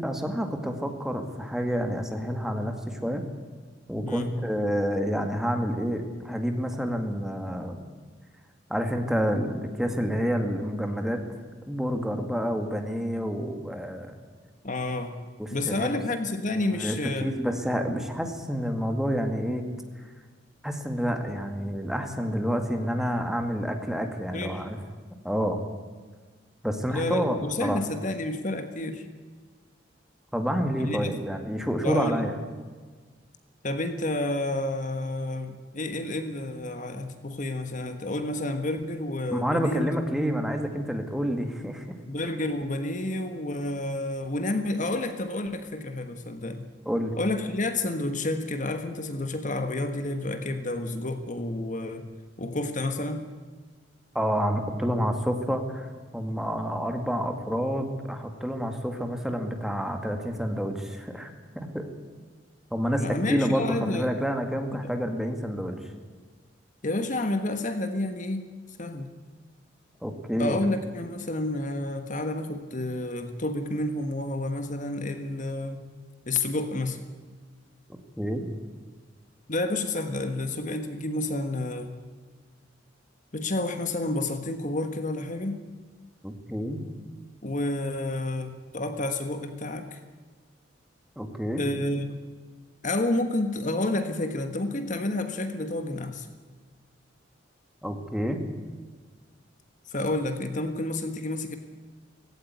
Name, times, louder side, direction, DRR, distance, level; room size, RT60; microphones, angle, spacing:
voice 1, 0.0-3.2 3.9-7.8 8.7-11.2 11.7-14.2 15.4-15.9 16.5-19.6 20.6-24.8 25.2-25.6 26.6-27.8 30.3-32.3 39.3-42.0 46.9-47.1 54.1-55.9 56.1-61.9 62.7-65.8 70.0-70.6 77.9-78.5 86.2-86.8 91.2-91.6 97.8-98.4, equal, ahead, 5 dB, 2.0 m, -29 dB
voice 2, 4.0-4.4 14.6-15.2 15.5-17.4 24.3-24.6 26.9-29.0 30.8-31.1 31.8-32.3 33.6-39.9 42.1-46.7 47.2-52.1 52.4-53.3 62.9-64.1 64.8-64.9 66.8-68.4 68.8-69.1 70.4-75.9 76.2-77.0 79.5-82.0 83.3-85.6 87.4-90.0 91.6-92.1 92.8-96.3 99.9-101.6, left 2 dB, 40° left, 8 dB, 1.5 m, -30 dB
17.0 x 17.0 x 9.6 m, 1.4 s
head